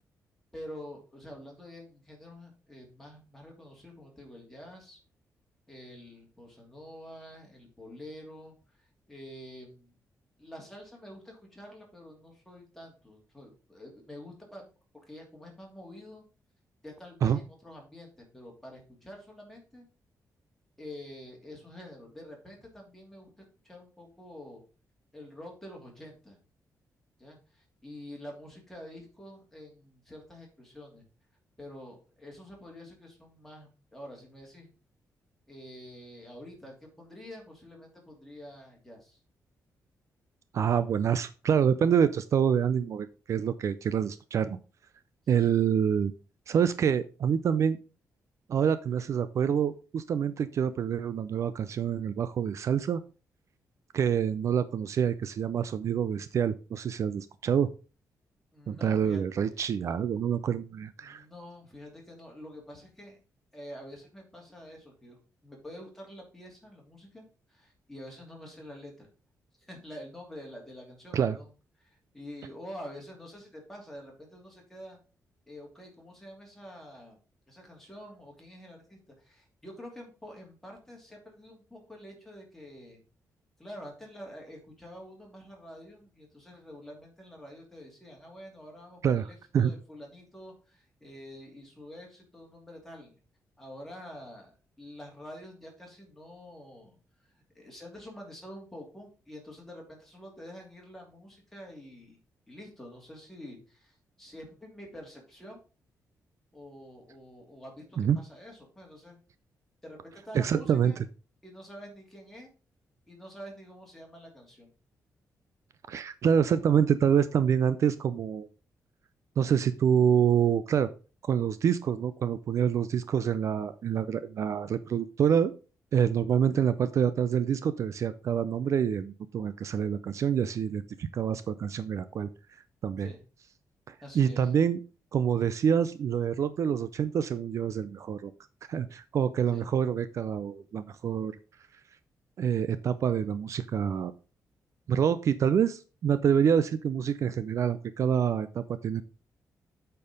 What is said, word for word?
Pero, o sea, hablando de géneros eh, más, más reconocidos, como te digo, el jazz, el bossa nova, el bolero. eh, la salsa me gusta escucharla, pero no soy tanto. Soy- eh, me gusta pa- porque ya como es más movido, ya tal vez Ajá. en otros ambientes, pero para escuchar solamente eh, esos géneros. De repente también me gusta escuchar un poco el rock de los ochenta, ¿ya? Y la música de disco en ciertas expresiones. Pero eso se podría decir que son más. Ahora, si me decís, eh, ahorita, ¿qué pondría? Posiblemente pondría jazz. Ah, buenas. Claro, depende de tu estado de ánimo, de qué es lo que quieras escuchar, ¿no? Sí. El, sabes que a mí también, ahora que me haces de acuerdo, justamente quiero aprender una nueva canción en el bajo de salsa que no la conocía y que se llama Sonido Bestial. No sé si has escuchado. Un No, tal fíjate, Richie, algo, no me acuerdo muy bien. no, fíjate que no. Lo que pasa es que eh, a veces me pasa eso, que yo- me puede gustar la pieza, la música, y a veces no me sé la letra, la- el nombre de la, de la canción, Claro. perdón. Y, o a veces, no sé si te pasa, de repente uno se queda, eh, ok, ¿cómo se llama esa, esa canción? ¿O quién es el artista? Yo creo que en, po- en parte se ha perdido un poco el hecho de que, claro, antes la- eh, escuchaba uno más la radio y entonces regularmente en la radio te decían, ah, bueno, ahora vamos con el Claro. éxito del fulanito eh, y su éxito, un nombre tal. Ahora las radios ya casi no eh, se han deshumanizado un poco y entonces de repente solo te dejan ir la música y, y listo. No sé si, si es mi, mi percepción o, o, o has visto que Ujú. pasa eso. Pues entonces de repente está la música Exactamente. y no sabes ni quién es y no sabes ni cómo se llama la canción. Claro, exactamente. Tal vez también antes como, no sé si tú, claro, con los discos, ¿no? Cuando ponías los discos en la, en la, gra- en la reproductora, eh, normalmente en la parte de atrás del disco te decía cada nombre y el minuto en el que sale la canción y así identificabas cuál canción era cuál también. Sí, Y así es. también, como decías, lo de rock de los ochenta, según yo, es el mejor rock. Como que la Sí, mejor década o la mejor eh, etapa de la música rock y tal vez me atrevería a decir que música en general, aunque cada etapa tiene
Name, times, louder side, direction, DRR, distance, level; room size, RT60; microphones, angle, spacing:
voice 1, 0.5-5.0 5.7-8.5 9.1-9.9 10.4-14.7 14.9-16.2 16.8-19.9 20.8-23.3 23.6-24.6 25.1-26.4 27.2-31.0 31.6-34.7 35.5-39.2 45.2-45.5 58.5-59.2 61.0-63.2 63.5-69.1 69.7-71.5 71.8-75.0 75.5-77.2 77.5-83.0 83.6-93.2 93.6-97.0 97.5-102.2 102.5-105.6 106.5-109.2 109.8-111.0 111.4-112.5 113.1-114.7 133.0-133.2 134.0-134.5 139.5-139.6, equal, 5° left, -1 dB, 2.8 m, -47 dB
voice 2, 40.5-44.6 45.3-46.1 46.5-47.8 48.5-53.0 53.9-57.7 58.7-61.2 71.1-71.4 89.0-89.3 89.5-89.7 108.0-108.2 110.3-110.9 115.9-118.5 119.4-120.9 121.2-125.5 125.9-132.3 132.8-133.1 133.9-134.8 135.1-138.3 138.7-141.3 142.4-144.1 144.9-149.0, right 8 dB, 55° right, 13 dB, 0.4 m, -26 dB
8.5 x 4.6 x 5.2 m, 0.35 s
wide cardioid pair, 155°, 6 cm